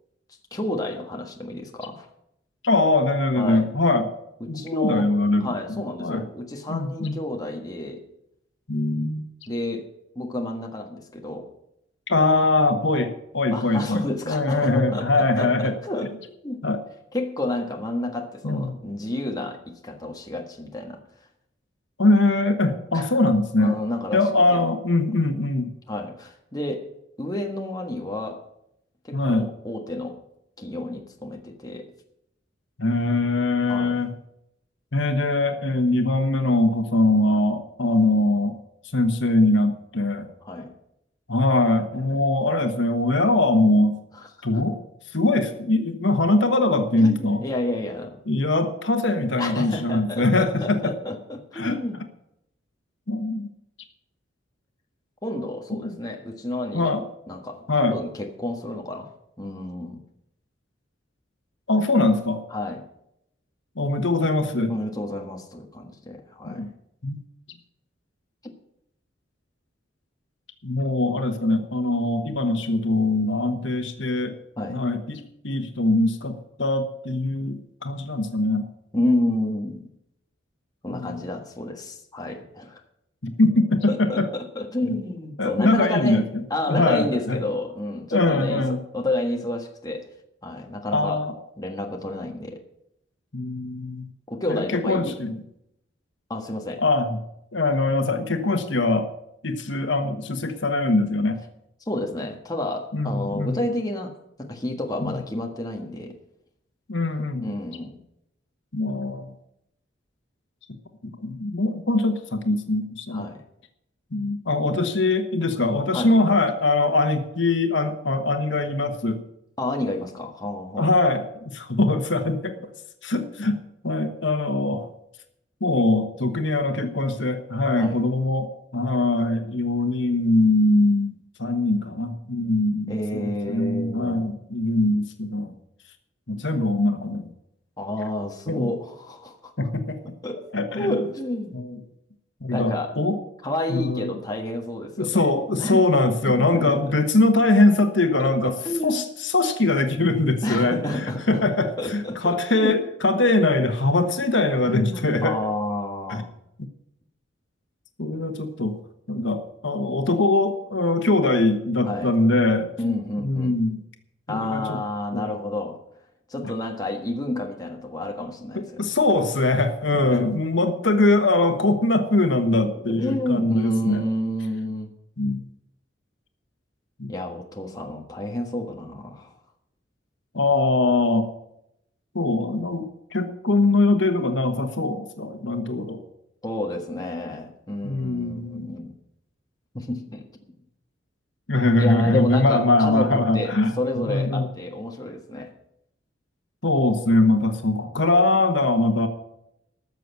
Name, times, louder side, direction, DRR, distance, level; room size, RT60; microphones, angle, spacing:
voice 1, 0.5-2.1 3.4-3.7 4.4-5.1 5.4-8.0 9.5-9.9 10.1-11.5 13.5-16.1 16.4-16.6 17.1-21.0 22.9-23.2 23.6-24.2 24.5-24.6 25.9-26.9 27.2-28.4 29.1-30.2 30.6-31.9 33.7-34.0 40.4-40.7 44.1-44.5 46.9-48.2 49.4-52.0 55.2-57.0 57.3-59.1 59.4-60.0 62.5-62.9 64.7-66.7 68.4-68.5 74.6-74.8 78.9-79.8 80.8-82.8 83.9-90.1 90.4-91.3 91.6-92.6 94.3-95.2 96.3-96.8 101.8-106.2 107.4-108.0 113.1-113.4 115.9-116.2 119.6-120.9 127.8-128.0 132.9-134.2 137.8-139.5 140.2-140.4 140.7-141.6 142.5-142.9 143.4-145.3 145.6-145.8 146.3-146.9 148.2-149.0 150.4-151.5 151.8-152.8 154.6-156.3 161.8-162.1 162.8-163.6 164.3-165.8 166.3-169.0 170.1-170.3 172.9-174.9 177.1-179.3 186.4-188.9 189.7-190.3 191.8-195.5, left 1 dB, 20° left, 2 dB, 1.4 m, -30 dB
voice 2, 2.6-4.1 4.5-6.3 6.7-7.1 8.7-9.2 12.1-15.8 16.6-16.8 18.4-18.8 22.0-23.7 24.1-25.7 29.1-29.5 32.8-34.1 34.9-38.6 38.9-40.3 41.3-43.9 44.4-44.8 45.1-47.4 48.3-50.9 51.6-51.8 53.1-53.5 55.8-55.9 56.7-57.0 57.7-58.0 61.7-62.4 63.8-64.7 66.4-66.7 67.0-67.2 70.6-74.3 74.7-78.6 81.0-81.2 83.2-84.3 84.8-85.0 85.4-86.2 86.7-87.4 88.1-88.8 90.9-91.3 93.3-94.1 94.5-95.4 96.8-97.2 97.5-99.1 99.4-101.4 102.9-103.6 105.0-105.1 106.9-107.5 108.7-109.3 111.2-113.3 114.1-119.2 120.8-122.7 123.0-123.6 123.8-124.9 125.6-135.5 136.3-137.3 138.5-138.7 139.6-140.0 140.5-141.0 141.5-141.8 142.4-143.2 143.7-144.1 145.0-148.5 148.8-155.4 156.1-156.2 158.0-158.8 159.1-162.7 163.2-163.8 164.3-164.8 165.1-165.4 166.4-166.5 168.5-174.0 175.2-175.4 177.0-177.1 180.3-181.3 182.1-186.0 187.8-188.7 191.5-194.5 196.6-199.1, left 2 dB, 70° left, 7 dB, 1.3 m, -22 dB
13.5 x 6.7 x 8.1 m, 0.78 s
head